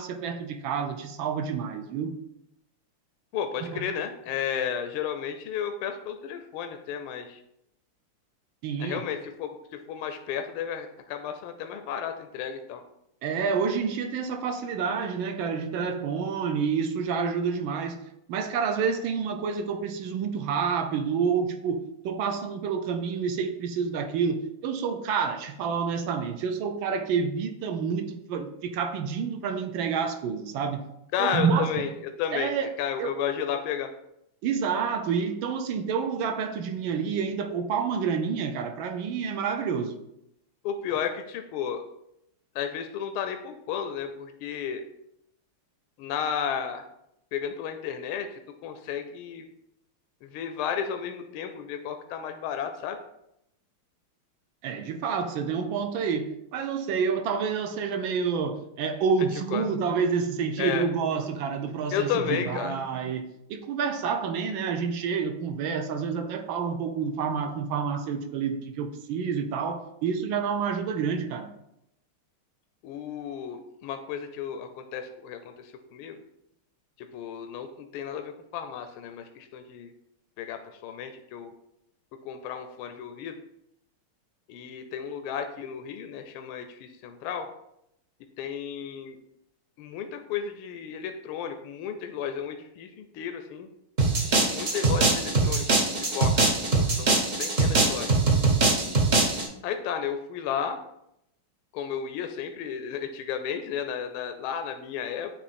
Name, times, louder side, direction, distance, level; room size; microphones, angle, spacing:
voice 1, 0.0-2.1 3.6-3.8 8.6-9.0 13.2-18.0 18.3-30.8 31.2-31.9 32.3-32.7 33.0-33.1 34.4-40.0 54.6-63.2 63.5-71.5, right 6 dB, 70° right, 1.3 m, -28 dB
voice 2, 3.3-7.4 8.8-12.8 31.1-33.9 40.6-41.8 42.5-44.8 46.0-46.9 47.3-49.4 50.2-53.0 59.5-59.7 60.6-60.9 61.9-62.8 72.8-76.2 77.1-79.9 80.4-81.5 82.2-83.4 84.5-87.5 88.4-89.2 89.8-93.7 94.4-98.1 99.6-100.8 101.7-105.3, left 8 dB, 80° left, 1.4 m, -33 dB
sound 1, 94.0-99.5, right 3 dB, 50° right, 0.5 m, -22 dB
8.0 x 3.0 x 4.2 m
omnidirectional pair, 2.4 m